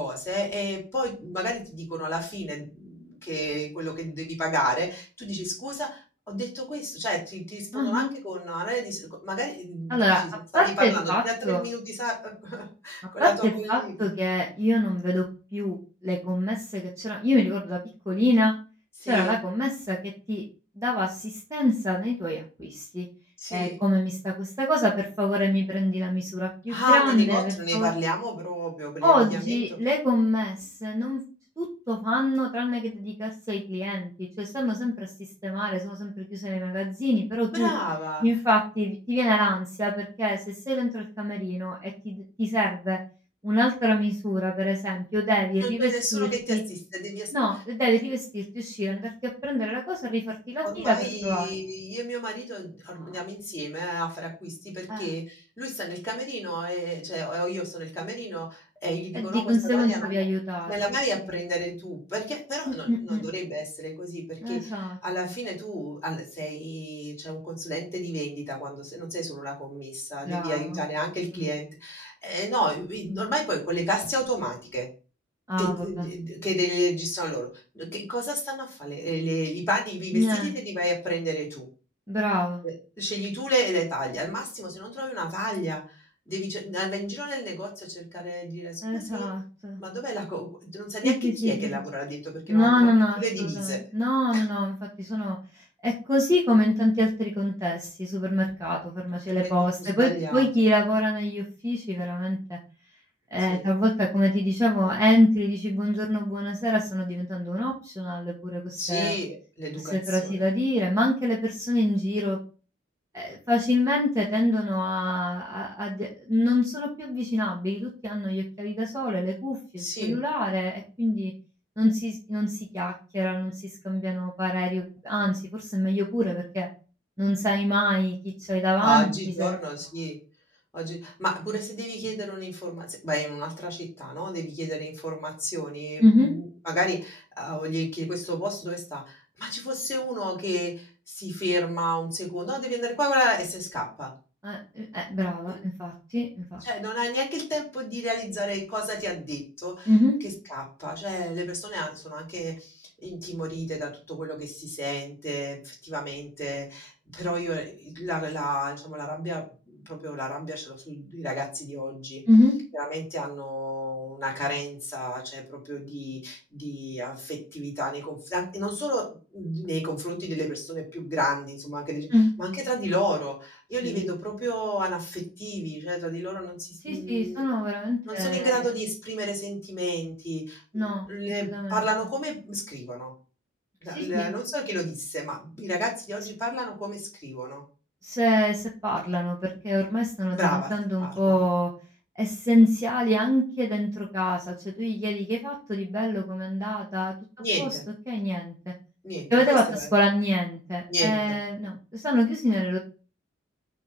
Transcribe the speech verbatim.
Cose e poi magari ti dicono alla fine, mhmm, che quello che devi pagare, tu dici: "Scusa, ho detto questo", cioè ti ti rispondono Mh-mh. anche con magari, mhmm, Allora, dici a stavi parte il parlando da tre fatto minuti sa A con la parte tua il fatto coinquilina. che io non vedo più le commesse che c'era io mi ricordo da piccolina c'era la Sì. commessa che ti dava assistenza nei tuoi acquisti. Ehm, Sì. "Come mi sta questa cosa? Per favore mi prendi la misura più Ah, nei grande, negozi per non ne favor" parliamo proprio, per Oggi l'abbigliamento. le commesse non f tutto fanno tranne che dedicarsi ai clienti, cioè stanno sempre a sistemare, sono sempre chiuse nei magazzini, però tu Brava. infatti v ti viene l'ansia perché se sei dentro il camerino e ti d ti serve un'altra misura per esempio, devi Non c'è nessuno che ti rivestirti assiste, devi as no, devi rivestirti, uscire, andarti a prendere la cosa, rifarti la fila per trovare Ormai io e mio marito No. andiamo insieme eh, a fare acquisti Eh. perché lui sta nel camerino e cioè o io sto nel camerino e gli E dico: di "No, questa taglia conseguenza non vi me me la aiutate. vai a prendere tu", perché però Mh, non mh, non mh. dovrebbe essere così, perché alla Esatto. fine tu al sei cioè un consulente di vendita quando sei non sei solo una commessa, devi Brava. aiutare anche il Mh. cliente. Ehm, no, i ormai poi con le casse automatiche che Ah, d vabbè. d che le registrano loro, che cosa stanno a fa le ehm, le li paghi i vestiti e Nie te li vai a prendere tu. Brava. Eh, scegli tu le le taglie, al massimo se non trovi una taglia devi ce andare in giro nel negozio a cercare e dire: "Scusi, Esatto. ma dov'è la co" non sai Sì, neanche sì, chi sì, è che sì. lavora là dentro perché non No, hanno no, no, neanche più le assolutamen divise. no, no, no, infatti sono è così come in tanti altri contesti, supermercato, farmacie, le È tutto poste, poi poi chi sbagliato. lavora negli uffici veramente, ehm, Sì. talvolta come ti dicevo entri, dici: "Buongiorno, buonasera", stanno diventando un optional pure queste Sì, queste frasi l'educazione. da dire, ma anche le persone in giro, ehm, facilmente tendono a a a d non sono più avvicinabili, tutti hanno gli occhiali da sole, le cuffie, il Sì. cellulare e quindi non si s non si chiacchiera, non si scambiano pareri o anzi forse è meglio pure perché non sai mai chi c'hai davanti, se Oggigiorno sì. Oggi ma pure se devi chiedere un'informazio vai in un'altra città, no, devi chiedere informazioni, Mh-mh. mhmm, magari, uhm, o gli chiedi: "Questo posto dove sta?" Ma ci fosse uno che si ferma un secondo: "No, devi andare qua, qua" e se scappa. Eh, uhm, eh, brava, Mh. infatti, Cioè infatti. non hai neanche il tempo di realizzare cosa ti ha detto Mh-mh. che scappa. Cioè le persone an sono anche intimorite da tutto quello che si sente effettivamente, però io, ehm, la la diciamo la rabbia proprio la rabbia ce l'ho sui ragazzi di oggi. Mh-mh. Veramente hanno una carenza, cioè proprio di di affettività nei conf an e non solo nei confronti delle persone più grandi, insomma anche dec Mh. ma anche tra di loro. Io li Sì. vedo proprio anaffettivi, cioè tra di loro non si s Sì, sì, mhmm, sono non sono in grado veramente di esprimere sentimenti, No, mhmm, le parlano assolutamente. come scrivono. La Sì, il sì. non so chi lo disse, ma i ragazzi di oggi parlano come scrivono. Se se parlano, perché ormai stanno Brava, se diventando un parlano. po' essenziali anche dentro casa, cioè tu gli chiedi: "Che hai fatto di bello? Com'è andata? Tutto a Niente. posto? Okay, niente. Che Niente, avete questo fatto a è scuola? Niente". niente. Ehm, no, stanno chiusi nelle lo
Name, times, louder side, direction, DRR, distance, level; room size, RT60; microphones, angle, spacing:
voice 1, 0.0-10.2 10.5-14.1 19.0-19.4 23.4-23.8 26.7-29.6 37.5-38.3 45.6-47.3 50.6-60.1 60.7-74.9 75.6-77.5 77.7-81.7 82.6-85.8 86.3-89.3 89.8-90.5 90.7-92.9 93.2-93.8 94.3-94.5 99.3-99.5 99.8-100.5 103.5-103.7 108.8-110.4 119.8-120.2 128.8-130.2 130.7-144.1 145.5-145.6 146.6-149.9 150.2-162.2 162.7-169.1 169.3-172.1 172.4-177.5 178.1-183.1 183.8-187.6 190.3-190.7 191.0-191.3 197.4-197.8 199.0-199.9 200.9-201.4, equal, 15° left, -4 dB, 3.9 m, -31 dB
voice 2, 7.7-8.1 9.9-10.2 10.5-11.6 13.2-15.2 15.5-17.8 18.0-18.5 19.1-20.0 20.3-20.4 20.8-23.1 23.5-27.9 29.0-31.2 31.6-35.1 35.4-37.7 38.2-43.0 43.4-46.6 47.3-51.5 52.9-53.2 54.9-55.1 59.1-61.0 62.6-63.2 64.4-65.0 70.2-70.8 75.5-76.0 80.1-80.5 82.1-82.6 88.8-89.8 91.0-91.8 92.5-102.6 103.3-109.2 109.9-112.4 113.1-121.3 121.8-123.5 123.8-126.7 127.2-129.1 129.4-129.6 136.0-136.3 144.4-146.6 149.9-150.2 162.3-162.6 172.1-172.3 173.8-174.0 176.8-178.7 180.7-181.1 181.5-181.9 183.9-184.3 188.0-191.7 192.1-197.1 197.6-197.7 198.1-198.7 199.3-202.8, left 1 dB, 15° right, -3 dB, 1.6 m, -25 dB
6.5 x 4.7 x 5.9 m, 0.33 s
head